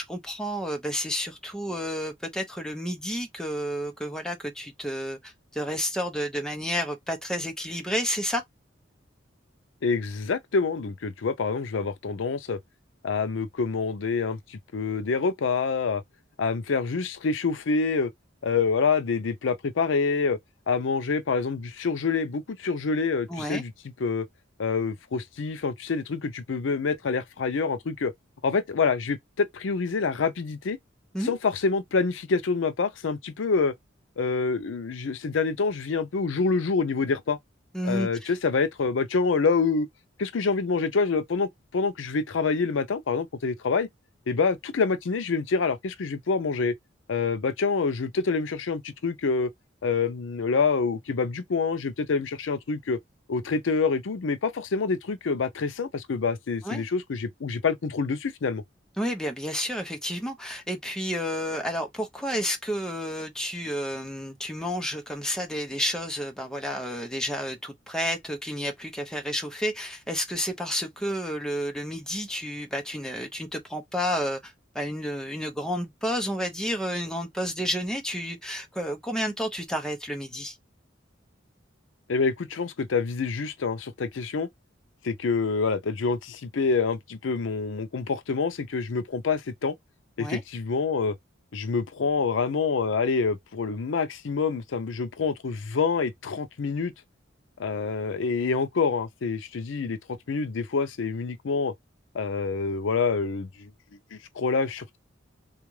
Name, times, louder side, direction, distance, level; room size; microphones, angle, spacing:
voice 1, 0.0-8.4 23.3-23.6 31.1-31.3 37.7-38.3 56.6-56.9 59.0-80.6 90.2-90.4, equal, 5° left, 0.7 m, -31 dB
voice 2, 9.8-12.6 13.0-16.0 16.4-18.1 18.4-20.4 20.7-23.7 24.0-24.3 24.6-28.1 28.4-30.8 31.2-33.7 34.2-37.4 37.8-39.9 40.2-43.9 44.3-46.7 47.1-49.5 49.8-53.0 53.3-58.6 82.1-84.5 85.0-89.7 90.2-91.1 91.5-96.9 97.6-100.0 100.3-101.7 102.1-103.7 104.1-105.0, left 4 dB, 80° left, 0.5 m, -26 dB
3.6 x 2.4 x 3.1 m
head